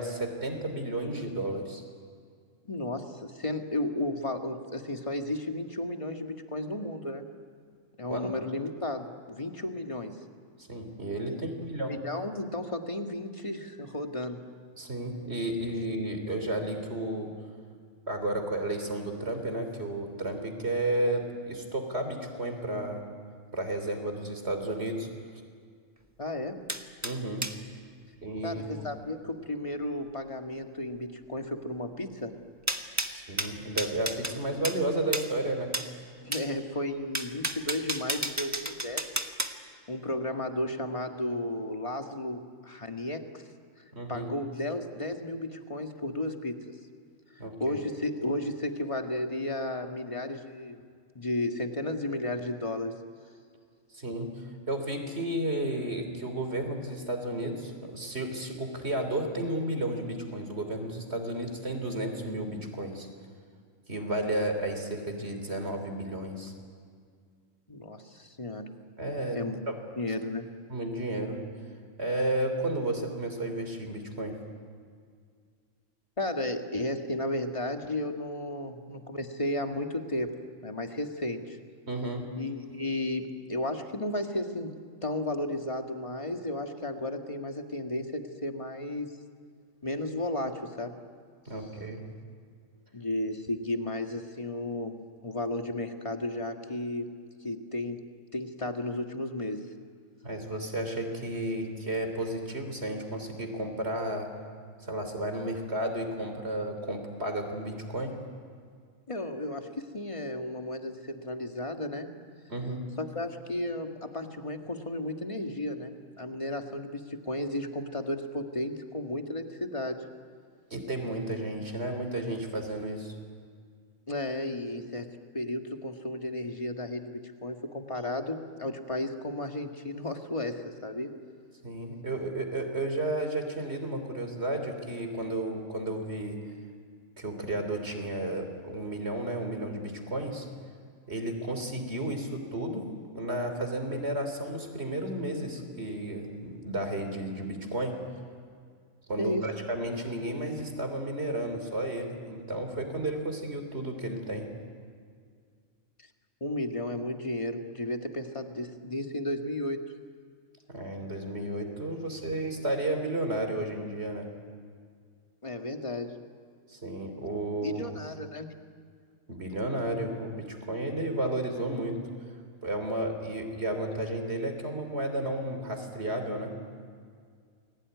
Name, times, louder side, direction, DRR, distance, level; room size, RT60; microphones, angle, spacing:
voice 1, 0.0-1.8 8.1-8.2 10.7-12.0 14.8-17.3 18.1-23.0 23.5-25.1 27.0-27.5 28.2-28.9 33.1-35.7 43.9-44.3 47.4-47.8 53.9-63.1 63.9-66.5 69.0-69.4 69.7-69.8 70.7-71.4 72.0-74.4 81.9-82.3 91.5-92.0 100.2-104.3 104.8-108.2 112.5-112.8 120.7-123.1 131.6-136.4 137.2-140.5 141.1-142.9 143.1-148.0 149.1-154.5 160.7-164.3 166.7-167.8 169.3-172.0 172.6-176.5, right 1 dB, 55° right, 6 dB, 3.6 m, -32 dB
voice 2, 2.7-7.3 8.0-10.2 11.3-11.4 11.9-14.4 26.2-26.6 28.4-32.4 36.2-39.0 39.9-43.4 44.1-46.6 47.3-50.8 51.2-53.0 67.7-68.7 69.4-69.6 70.0-70.5 76.2-80.3 80.6-81.6 82.4-84.7 85.0-89.1 89.8-90.9 92.9-97.1 97.4-98.0 98.3-99.6 109.1-112.1 113.0-120.0 124.1-125.1 125.3-127.0 127.4-131.1 149.2-149.5 156.4-159.8 165.4-166.1 167.6-168.5, left 1 dB, 25° left, 5 dB, 1.8 m, -33 dB
sound 1, 26.7-27.6 32.7-34.4 34.6-34.8 35.1-35.3 35.7-35.9 36.3-36.5 37.1-39.5, right 1 dB, 15° right, 1.4 m, -32 dB
29.5 x 21.5 x 9.5 m, 2.1 s
omnidirectional pair, 1.3 m